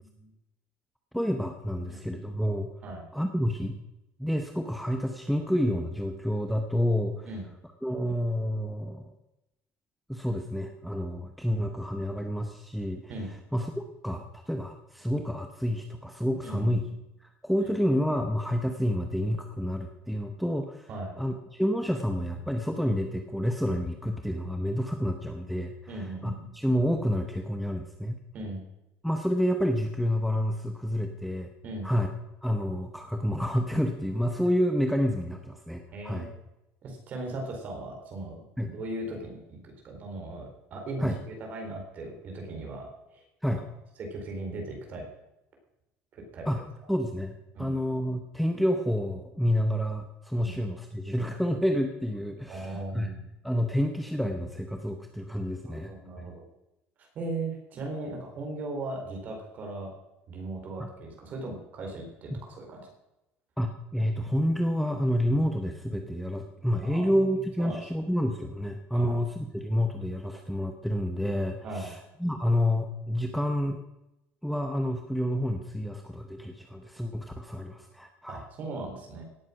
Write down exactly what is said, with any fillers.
例えばなんですけれども、はい。雨の日ですごく配達しにくいような状況だと、うん。あのーそうですね、あの、金額跳ね上がりますし、うん。まあ、そこか、例えばすごく暑い日とかすごくうん。寒い日、こういう時には、まあ、配達員は出にくくなるっていうのと、はあの、注文者さんもやっぱり外に出てこうレストランに行くっていうのがめんどくさくなっちゃうんで、い。うん。あ、注文多くなる傾向にあるんですね。うん。まあ、それでやっぱり需給のバランス崩れて、うん。はい。あの、価格も変わってくるっていう、まあ、そういうメカニズムになってますね。はい。えー、ちなみに、サトシさんは、その、はい。どういう時に行くんですか？あの、あ、今、はい。時給高いなっていう時には、はい。あの積極的に出ていくタイプ、タイプですあ、か？そうですね。あうん。の、天気予報を見ながら、そのうん。週のスケジュール考えるっていう、あはい。あ、あの、天気次第の生活を送ってる感じですね。なるほど、なるほど。えー、ちなみになんか本業は自宅からリモートワーク系ですか？それとも会社行ってとかそういう感じ？あ、えっと、本業は、あの、リモートで全てやら、まあ、営ああ、業的な仕事なんですけどね。あの、は全てリモートでやらせてもらってるんで、い。はい。まあ、あの、時間は、あの、副業の方に費やすことができる時間ってすごくたくさんありますね。はあ、い。そうなんですね。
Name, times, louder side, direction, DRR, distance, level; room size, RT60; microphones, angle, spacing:
voice 1, 1.1-2.7 3.1-3.8 4.2-7.3 7.8-9.1 10.1-13.1 13.5-16.8 17.2-20.9 21.2-28.2 29.0-31.5 31.8-32.1 32.4-36.3 38.6-38.8 41.0-41.2 43.4-43.6 46.5-53.1 53.4-55.9 56.2-56.3 60.8-60.9 62.3-62.4 63.6-73.8 74.4-78.4, equal, ahead, 4 dB, 0.8 m, -29 dB
voice 2, 16.4-16.9 20.9-21.2 25.9-26.5 28.3-28.6 31.6-31.9 35.9-36.4 36.8-38.4 38.6-41.2 41.5-43.2 44.0-45.0 46.1-46.5 47.5-47.8 50.4-50.6 52.5-53.2 55.6-56.5 57.0-59.9 60.3-62.9 65.3-65.4 66.8-67.2 67.6-67.8 68.9-69.1 71.6-71.9 78.3-79.2, right 2 dB, 35° right, 2 dB, 4.2 m, -38 dB
17.5 x 8.2 x 5.9 m, 0.92 s
cardioid pair, 180°, 5 cm